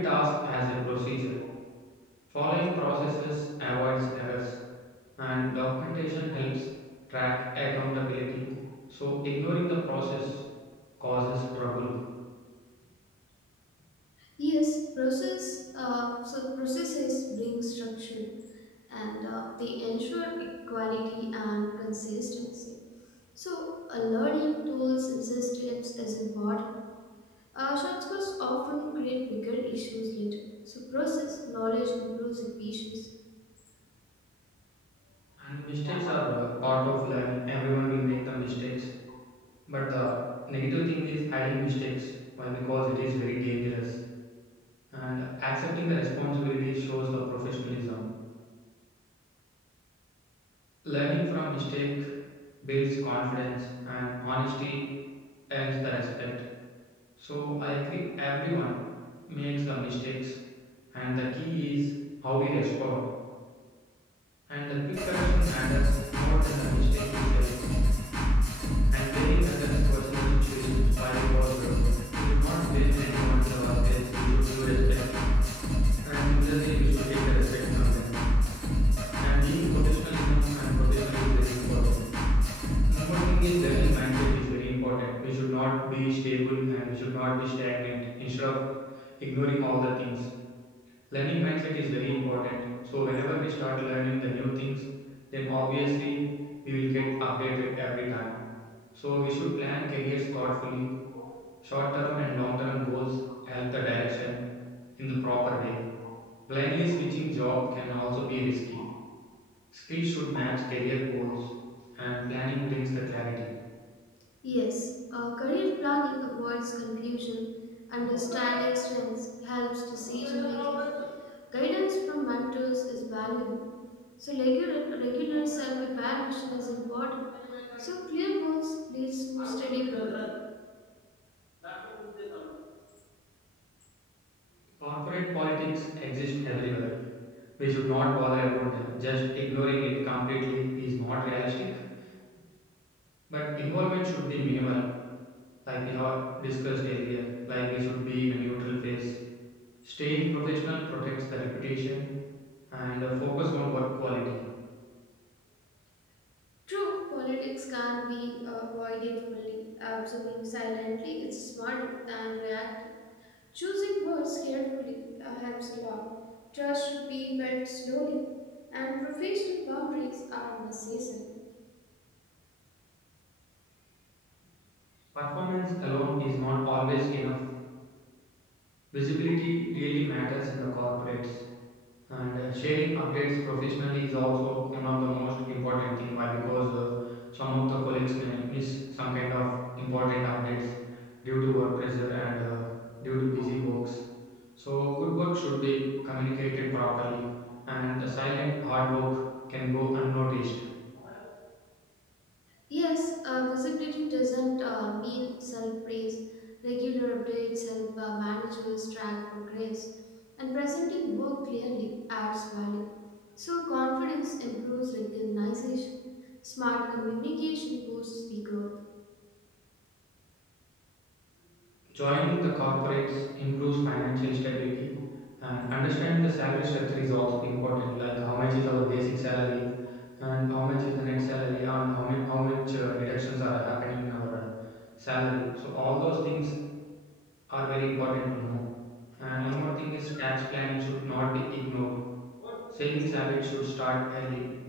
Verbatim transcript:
task as a procedure. Following processes avoids errors, and documentation helps track accountability. So, ignoring the process causes trouble. Yes, process uh, so processes bring structure and uh, they ensure equality and consistency. So, uh, learning tools and systems is important. Uh, shortcuts often create bigger issues later. So, process knowledge improves efficiency. And mistakes are uh, part of learning. Everyone will make the mistakes. But the negative thing is hiding mistakes. Why? Because it is very dangerous. And accepting the responsibility shows the professionalism. Learning from mistake builds confidence, and honesty earns the respect. So I agree, everyone makes the mistakes, and the key is how we respond. And the quick correction matters more than the mistake itself. And blaming others personal situations, why? Because uh, we should not blame anyone in the workplace. We should give respect, and similarly we should take the respect from them. And being professionalism and professional is very important. One more thing is learning mindset is very important. We should not be stable and we should not be stagnant. Instead of ignoring all the things, learning mindset is very important. So whenever we start learning the new things, then obviously we will get updated every time. So we should plan careers thoughtfully. Short term and long term goals help the direction in the proper way. Blindly switching job can also be risky. Skills should match career goals, and planning brings the clarity. Yes, uh, career planning avoids confusion, understanding strengths helps decision making. Guidance from mentors is valuable. So regular, regular self-evaluation is important. So clear goals leads to steady growth. Corporate politics exist everywhere. We should not bother about them. Just ignoring it completely is not realistic. But involvement should be minimal, like we have discussed earlier. Like we should be in a neutral phase. Staying professional protects the reputation, and uh, focus on work quality. True, politics can be avoided fully. Observing silently is smarter than reacting. Choosing words carefully uh, helps a lot. Trust should be built slowly, and professional boundaries are necessary. Performance alone is not always enough. Visibility really matters in the corporates, and uh, sharing updates professionally is also one of the most important thing. Why? Because uh, some of the colleagues may miss some kind of important updates due to work pressure and uh, due to busy works. So good work should be communicated properly, and the silent hard work can go unnoticed. Yes, uh, visibility doesn't uh, mean self praise. Regular updates help uh, managers track progress, and presenting work clearly adds value. So, confidence improves recognition. Smart communication boosts the growth. Joining the corporates improves financial stability, and understanding the salary structure is also important. Like how much is our basic salary, and how much is the net salary, and how, mu- how much uh, deductions are happening in our uh, salary. So all those things are very important to know. And one more thing is tax planning should not be ignored. Savings habits should start early.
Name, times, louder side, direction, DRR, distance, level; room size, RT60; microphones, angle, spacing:
voice 1, 0.0-1.3 2.3-4.5 5.2-6.7 7.1-8.5 8.9-10.4 11.0-11.9 35.4-38.9 39.7-40.2 40.5-44.0 44.9-48.0 50.8-52.1 52.6-54.9 55.5-56.3 57.2-58.7 59.3-60.3 60.9-61.9 62.2-63.0 64.5-67.5 68.9-71.8 72.2-75.0 76.0-78.1 79.2-82.0 82.9-88.6 89.0-90.3 91.1-92.6 92.9-94.8 95.3-96.3 96.6-98.4 98.9-100.9 101.6-103.2 103.5-104.4 105.0-105.8 106.5-108.8 109.9-111.5 111.9-113.5 134.8-136.9 137.6-141.8 143.3-144.8 145.6-149.2 149.8-152.1 152.7-154.4 175.1-177.3 178.9-181.4 182.1-189.5 189.8-192.6 193.0-194.0 194.6-197.3 197.7-199.2 199.5-200.6 221.9-224.9 225.4-234.4 235.0-236.5 237.5-238.6 239.2-241.9 242.7-244.5, equal, 55° left, -7 dB, 1.1 m, -30 dB
voice 2, 14.4-18.3 18.9-22.7 23.4-26.7 27.5-33.1 35.8-36.1 92.3-92.4 97.0-97.1 101.1-101.4 105.4-105.5 106.0-106.1 108.7-108.8 110.3-110.4 111.3-111.4 114.4-117.5 117.9-119.1 119.4-123.7 124.2-130.4 131.6-132.5 156.7-162.9 163.5-166.0 166.5-168.2 168.7-171.3 176.6-176.7 193.4-193.5 200.9-201.3 202.7-206.2 206.6-209.9 210.4-212.8 213.4-216.0 216.4-218.7 239.3-239.7 240.1-240.5 242.4-242.7, left 1 dB, 75° left, 0 dB, 0.5 m, -32 dB
sound 1, 64.9-84.3, equal, ahead, 0.8 m, -25 dB
2.7 x 2.6 x 3.3 m, 1.6 s
head